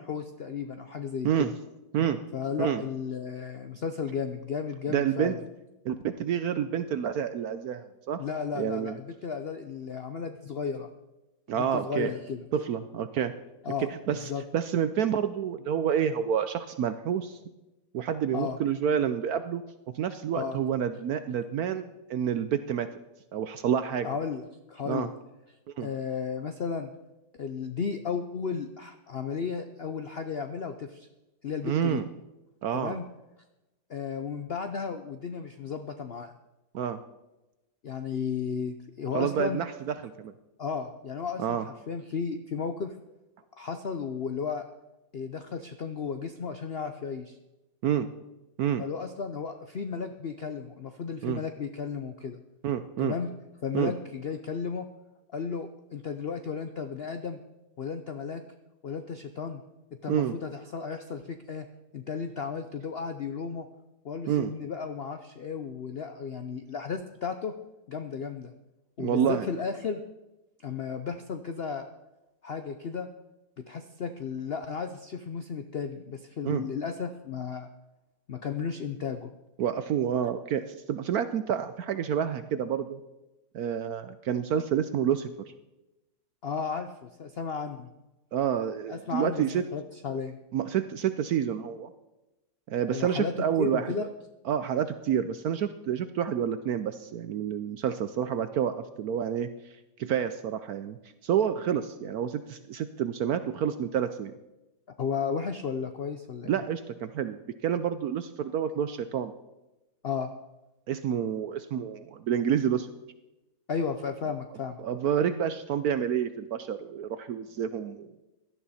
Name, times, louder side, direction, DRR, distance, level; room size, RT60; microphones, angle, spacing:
voice 1, 0.0-1.5 2.3-5.4 8.2-10.9 11.5-12.4 13.6-14.4 18.3-18.6 20.3-20.6 24.0-25.1 25.8-26.9 27.4-31.1 31.4-32.0 32.7-33.0 33.9-36.3 37.8-39.6 40.6-42.9 43.6-44.6 45.1-47.4 48.8-52.4 53.0-53.3 53.6-54.9 55.3-57.4 57.8-58.4 58.8-59.6 60.0-61.7 61.9-63.7 64.0-67.5 67.9-68.5 69.0-70.0 70.6-71.9 72.4-73.1 73.6-77.7 78.3-79.3 86.4-87.9 88.9-90.4 92.9-94.1 105.0-106.6 110.0-110.3 113.7-114.8, left 6 dB, 85° left, 8 dB, 0.5 m, -34 dB
voice 2, 4.9-5.4 5.8-8.2 8.5-9.0 11.5-12.1 12.5-13.3 13.8-17.4 17.9-19.6 19.9-22.9 23.3-24.1 24.9-25.1 25.8-25.9 31.6-32.1 32.6-33.0 36.7-37.0 39.1-40.3 41.4-41.6 47.8-48.1 48.6-48.8 51.2-51.4 52.6-53.1 53.7-53.9 60.1-60.4 64.3-64.5 69.0-69.5 76.4-76.6 79.6-83.0 83.5-85.3 88.3-89.6 90.5-91.9 92.7-94.1 94.5-99.7 100.0-101.0 101.2-104.3 106.4-107.4 107.6-109.3 110.9-112.9 114.8-118.1, right 9 dB, 65° right, 11 dB, 1.0 m, -28 dB
17.0 x 12.5 x 4.2 m, 1.0 s
omnidirectional pair, 2.0 m